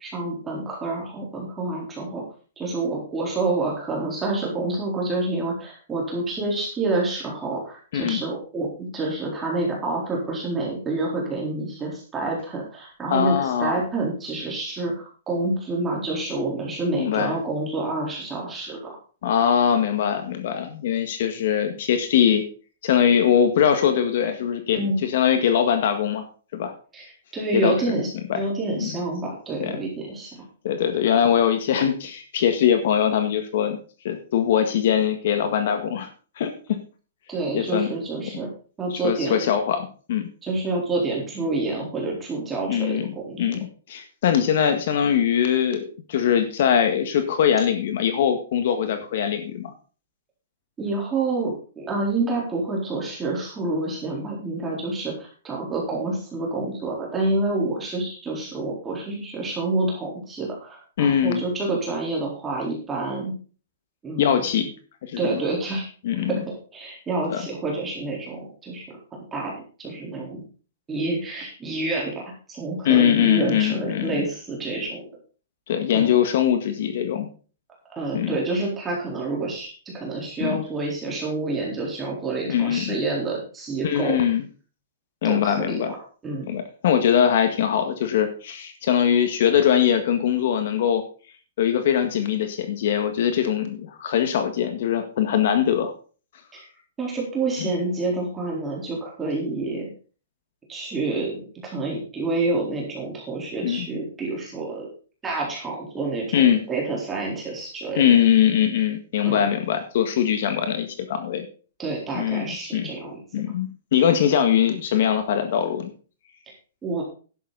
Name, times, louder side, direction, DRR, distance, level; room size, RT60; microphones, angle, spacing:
voice 1, 0.0-2.2 2.6-18.9 24.8-25.0 26.9-30.4 37.3-38.5 38.8-39.4 40.4-43.6 50.8-63.3 64.0-64.5 65.2-65.9 66.1-66.4 66.7-68.8 69.3-69.5 69.8-70.4 70.9-75.1 75.9-76.1 78.0-84.2 85.2-86.0 86.2-86.5 96.5-96.6 97.0-99.9 100.7-104.9 105.2-108.1 109.2-109.5 111.8-113.2 116.8-117.0, right 2 dB, 10° right, -3 dB, 4.0 m, -28 dB
voice 2, 13.1-13.7 16.9-17.3 19.2-22.4 22.8-26.3 26.5-26.7 27.5-28.0 28.3-28.4 28.8-29.0 29.6-29.8 30.6-33.8 34.0-36.1 36.4-36.8 37.5-37.9 38.9-39.8 40.1-40.3 42.7-43.1 43.4-49.7 61.0-61.4 64.2-64.7 65.0-65.4 66.0-66.4 67.3-67.4 72.9-74.2 75.7-77.3 78.1-78.3 80.4-80.6 82.5-83.0 83.8-84.4 85.2-85.9 86.4-91.0 91.6-95.9 97.6-97.7 103.6-103.9 106.3-106.6 108.0-111.5 112.1-112.5 112.7-112.9 113.3-115.9, left 9 dB, 55° left, 7 dB, 1.8 m, -22 dB
11.0 x 10.5 x 4.1 m, 0.38 s
hypercardioid pair, 160°, 0 cm